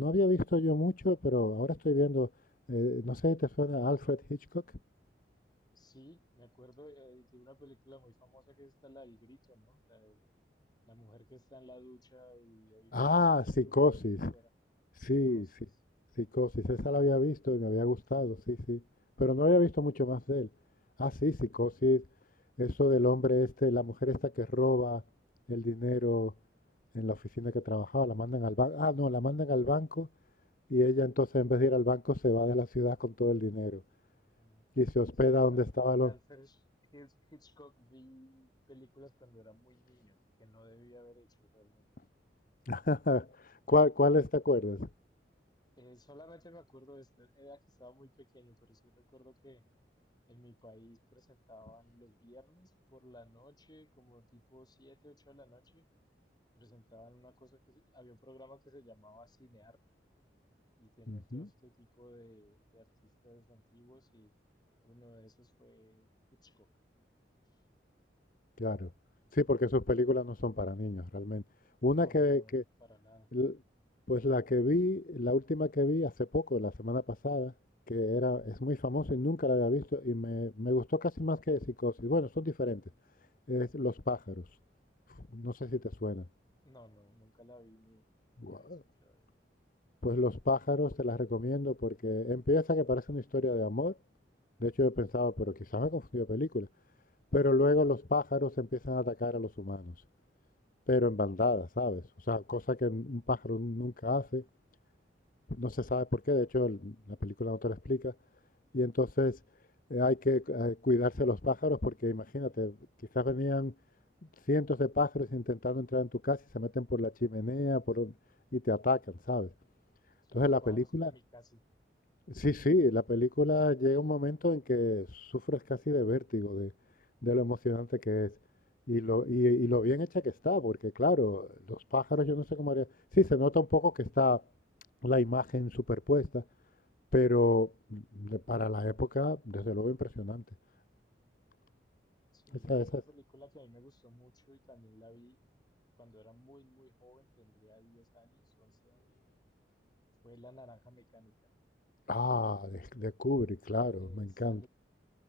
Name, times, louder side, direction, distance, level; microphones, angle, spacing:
voice 1, 0.0-2.3 2.7-4.6 12.9-14.3 15.0-15.5 16.2-18.8 19.2-20.5 21.0-22.0 22.6-25.0 25.5-26.3 26.9-30.1 30.7-33.8 34.8-36.1 42.7-44.9 61.1-61.5 68.6-68.9 69.3-71.4 71.8-72.6 73.3-73.6 74.1-77.5 77.9-82.8 83.5-84.4 85.3-86.2 88.4-88.8 90.0-94.0 94.6-96.7 97.3-99.9 100.9-104.4 105.5-108.1 108.7-109.4 109.9-112.8 113.1-113.7 114.5-118.1 118.5-119.5 120.3-121.1 122.3-126.7 127.2-128.3 128.9-132.9 133.1-134.4 135.0-136.4 137.1-140.4 142.6-143.0 152.1-154.6, left 2 dB, 50° left, 1.0 m, -30 dB
voice 2, 5.8-10.2 10.9-13.1 13.5-13.7 14.0-14.5 15.0-15.5 34.4-34.7 35.2-35.6 36.0-36.6 36.9-41.9 45.7-49.6 50.3-55.8 56.6-59.8 60.8-64.3 64.8-66.1 66.4-66.7 71.8-72.5 72.8-73.3 86.6-88.1 88.5-89.4 120.3-121.6 142.3-145.4 146.0-149.2 150.2-151.3 154.0-154.7, left 1 dB, 25° left, 7.2 m, -57 dB
head